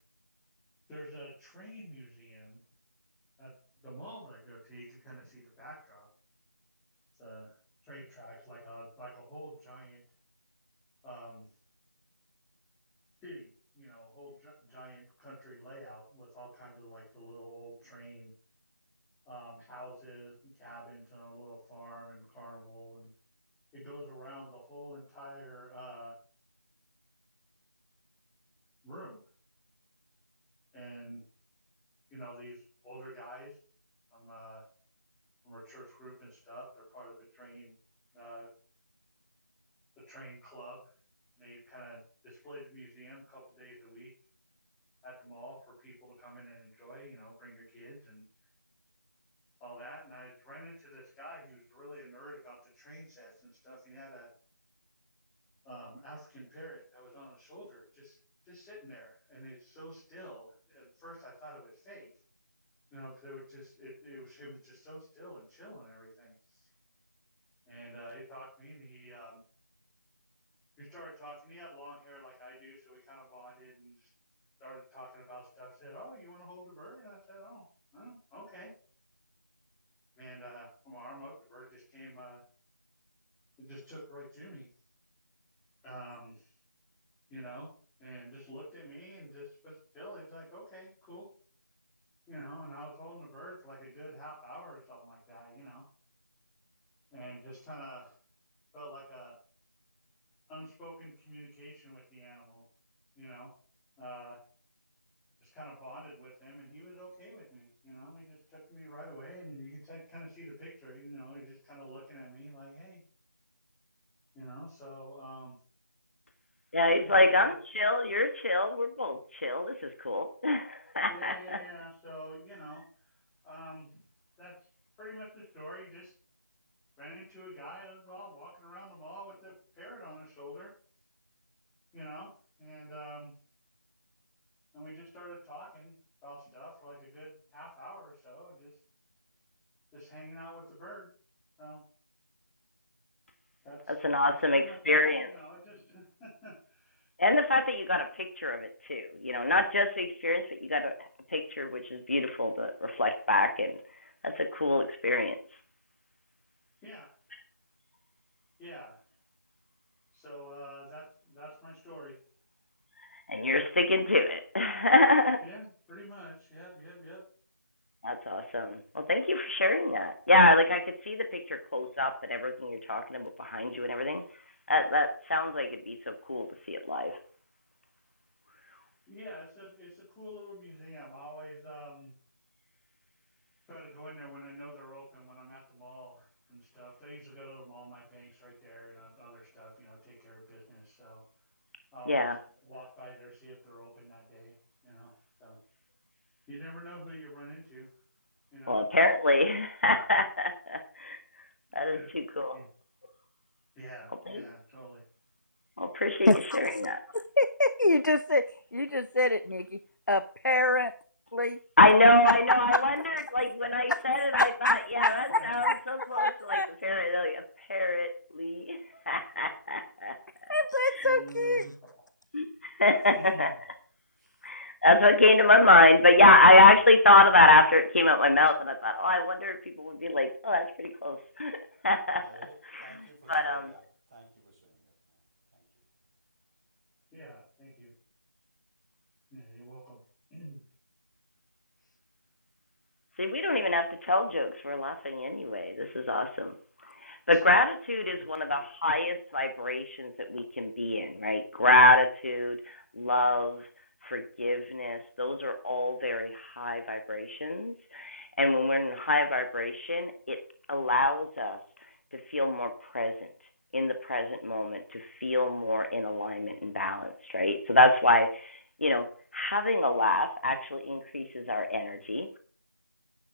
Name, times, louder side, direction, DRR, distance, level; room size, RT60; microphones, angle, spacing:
voice 1, 0.9-2.6 3.4-3.5 3.8-6.1 7.2-7.6 7.9-10.0 11.0-11.5 13.2-18.3 19.2-23.1 23.7-26.1 28.8-29.2 30.7-31.2 32.1-33.6 34.1-34.6 35.4-37.7 38.1-38.5 40.0-40.9 41.4-44.1 45.0-48.2 49.6-54.3 55.6-58.2 58.4-62.1 62.9-66.7 67.7-69.4 70.8-74.1 74.6-77.6 77.9-78.7 80.2-82.4 83.6-84.7 85.8-86.5 87.3-87.7 88.0-91.2 92.3-95.8 97.1-98.1 98.7-99.3 100.5-102.6 103.1-103.5 104.0-104.4 105.4-113.0 114.3-115.6 117.0-117.5 121.1-123.1 123.4-124.0 124.4-124.7 125.0-126.1 127.0-130.7 131.9-132.3 132.6-133.3 134.7-135.9 136.2-138.7 139.9-141.1 141.6-141.8 143.6-143.9 144.2-147.1 156.8-157.1 158.6-159.0 160.1-162.2 165.4-167.2 179.1-182.1 183.7-191.2 191.9-192.2 192.6-194.5 194.8-195.1 195.4-195.6 196.5-197.9 198.5-198.8 201.9-202.1 202.5-202.7 203.7-205.0 213.6-213.7 215.3-215.7 221.0-221.7 223.0-223.5 237.1-237.9 239.3-240.0 240.3-240.6 247.3-247.4 248.2-248.3, equal, 5° left, -12 dB, 2.8 m, -48 dB
voice 2, 116.7-121.6 144.0-145.3 147.2-150.9 151.3-153.8 154.2-155.3 163.1-165.4 168.0-174.2 174.7-177.1 192.1-192.4 198.7-201.2 201.7-202.6 204.3-204.4 205.8-207.0 211.8-218.8 219.1-220.1 221.0-221.1 222.3-223.5 224.4-231.6 231.8-232.2 232.7-233.7 243.2-246.5 246.8-253.7 254.0-260.4 260.7-261.6 262.3-263.1 263.7-269.0 269.3-272.4, left 2 dB, 45° left, 7 dB, 1.5 m, -25 dB
voice 3, 206.3-206.6 207.1-208.5 208.7-209.8 210.1-210.9 211.3-211.6 212.7-212.8 213.9-214.0 214.3-215.8 216.1-216.7 220.5-221.6, left 2 dB, 75° left, 13 dB, 0.7 m, -26 dB
voice 4, 232.2-233.8 234.1-235.2 235.5-235.6, right 1 dB, 20° right, -5 dB, 4.1 m, -53 dB
10.5 x 7.3 x 5.8 m, 0.43 s
figure-of-eight pair, 170°, 10 cm